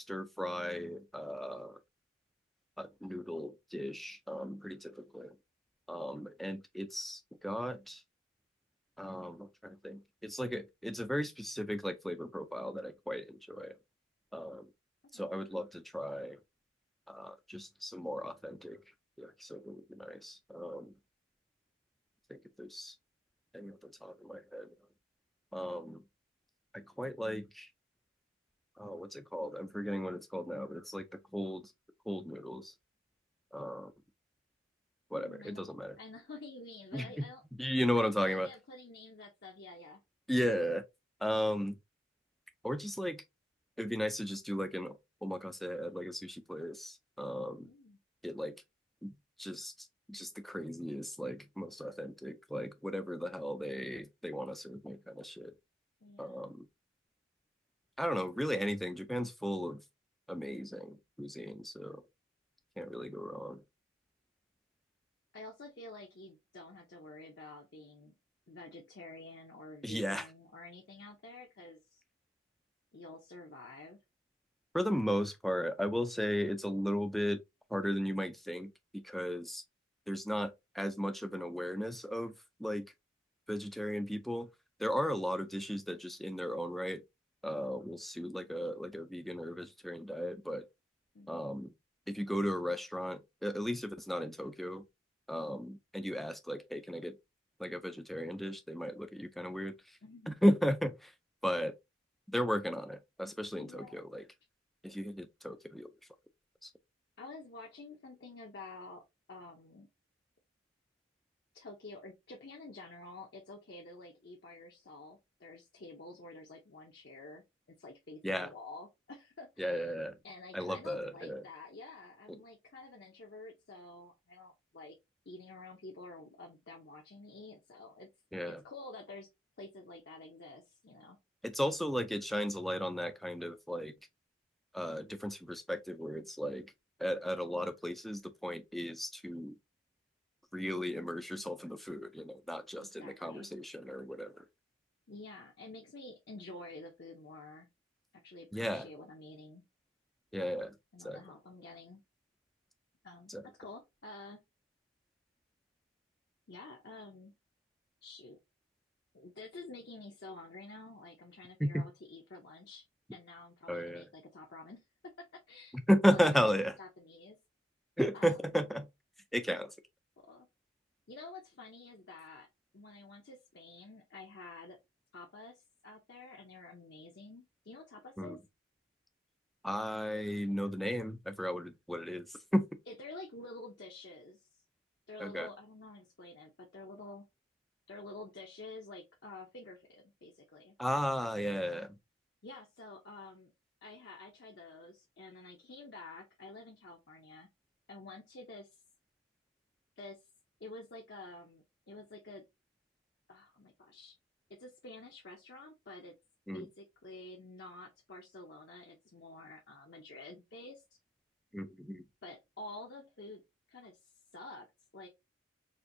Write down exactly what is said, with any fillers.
stir fry uh, a noodle dish, um, pretty typically. Um, and it's got, um, I'm trying to think. It's like a, it's a very specific like flavor profile that I quite enjoy. Um, so I would love to try uh, just some more authentic yakisoba would be nice. Um, I think if there's any off the top of my head. Um, I quite like, oh, what's it called? I'm forgetting what it's called now, but it's like the cold, the cold noodles. Um, whatever, it doesn't matter. I know what you mean, but I, I don't. You know what I'm talking about? Yeah, putting names at stuff, yeah, yeah. Yeah. Um, or just like, it'd be nice to just do like an omakase at like a sushi place. Um, it like just just the craziest, like most authentic, like whatever the hell they they want to serve me kind of shit. Yeah. Um, I don't know, really anything. Japan's full of amazing cuisine, so can't really go wrong. I also feel like you don't have to worry about being vegetarian or vegan yeah. or anything out there because you'll survive. For the most part, I will say it's a little bit harder than you might think because there's not as much of an awareness of like vegetarian people. There are a lot of dishes that just in their own right uh, will suit like a like a vegan or a vegetarian diet, but um, if you go to a restaurant, at least if it's not in Tokyo, um, and you ask like, hey, can I get like a vegetarian dish? They might look at you kind of weird, but they're working on it, especially in Tokyo. Like, if you hit Tokyo, you'll be fine. So. I was watching something about um, Tokyo or Japan in general. It's okay to like eat by yourself. There's tables where there's like one chair. It's like facing yeah. the wall. yeah, yeah, yeah. And I, I love that. Like yeah. that. Yeah, I'm like kind of an introvert, so I don't like eating around people or um, them watching me eat. So it's yeah. it's cool that there's places like that exist. You know. It's also like it shines a light on that kind of like uh, difference in perspective where it's like at, at a lot of places, the point is to really immerse yourself in the food, you know, not just exactly. in the conversation or whatever. Yeah, it makes me enjoy the food more, actually appreciate yeah. what I'm eating. Yeah, yeah, and exactly. all the help I'm getting. Um, exactly. That's cool. Uh, yeah, um, shoot. This is making me so hungry now. Like, I'm trying to figure out what to eat for lunch, and now I'm probably oh, yeah. gonna make like a top ramen. Hell yeah. Japanese. Um, it counts. Cool. You know what's funny is that when I went to Spain, I had tapas out there, and they were amazing. Do you know what tapas mm. is? I know the name. I forgot what it, what it is. it, they're like little dishes. They're okay. little. I don't know how to explain it, but they're little. They're little dishes, like uh, finger food, basically. Ah, yeah. Yeah. So, um, I had I tried those, and then I came back. I live in California. I went to this. This. It was like um. It was like a. Oh my gosh! It's a Spanish restaurant, but it's mm. basically not Barcelona. It's more uh, Madrid based. Mm-hmm. But all the food kind of sucked. Like.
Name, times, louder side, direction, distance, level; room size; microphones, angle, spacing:
voice 1, 0.0-1.8 2.8-5.4 5.9-8.0 9.0-13.8 14.3-14.7 15.1-16.4 17.1-18.8 19.2-20.9 22.3-22.9 23.5-24.7 25.5-26.0 26.7-27.7 28.8-31.7 32.1-32.7 33.5-33.9 35.1-36.0 36.9-37.2 37.6-38.5 40.3-40.8 41.2-41.8 42.6-43.2 43.8-47.7 48.2-48.6 49.0-55.5 56.2-56.7 58.0-59.8 60.3-62.0 62.8-63.6 69.8-70.3 74.7-77.4 77.7-79.6 80.1-82.3 82.6-82.9 83.5-84.5 84.8-87.0 87.4-90.7 91.3-91.7 92.1-94.9 95.3-97.2 97.6-100.0 100.3-101.1 101.4-101.8 102.3-104.3 104.8-105.9 106.6-106.7 118.2-118.5 119.6-120.2 120.5-121.4 122.3-122.4 128.3-128.6 131.4-133.9 134.7-136.7 137.0-139.5 140.5-144.4 148.5-148.9 150.3-150.8 151.0-151.2 153.3-153.4 161.6-161.8 163.7-164.1 165.7-166.8 168.0-168.9 169.3-169.8 178.2-178.4 179.6-182.7 185.2-185.5 190.8-192.0 206.5-206.7 211.5-212.0, equal, ahead, 0.3 m, -35 dB
voice 2, 35.1-37.4 38.0-40.0 47.6-48.0 56.0-56.6 65.3-68.1 68.5-72.0 72.9-74.0 91.1-91.4 100.0-100.3 103.6-104.0 107.2-109.0 109.3-109.9 111.5-117.4 117.8-119.9 120.2-125.0 125.3-128.1 128.5-129.3 129.6-131.2 142.8-143.5 145.1-147.7 148.2-149.6 150.9-152.0 153.0-153.3 153.6-154.4 156.5-157.3 158.0-158.4 159.1-162.8 163.1-164.9 165.2-165.8 166.1-166.5 166.8-167.4 168.1-168.3 170.3-170.5 171.1-172.5 172.7-174.8 175.1-178.4 182.9-184.4 185.1-187.3 187.9-190.7 192.4-193.5 193.8-197.5 197.9-198.7 200.0-200.2 200.6-202.4 203.3-204.2 204.5-206.1 206.5-210.8 212.2-213.4 213.7-214.7 214.9-215.1, left 2 dB, 50° left, 0.6 m, -50 dB
4.3 x 2.5 x 2.5 m
head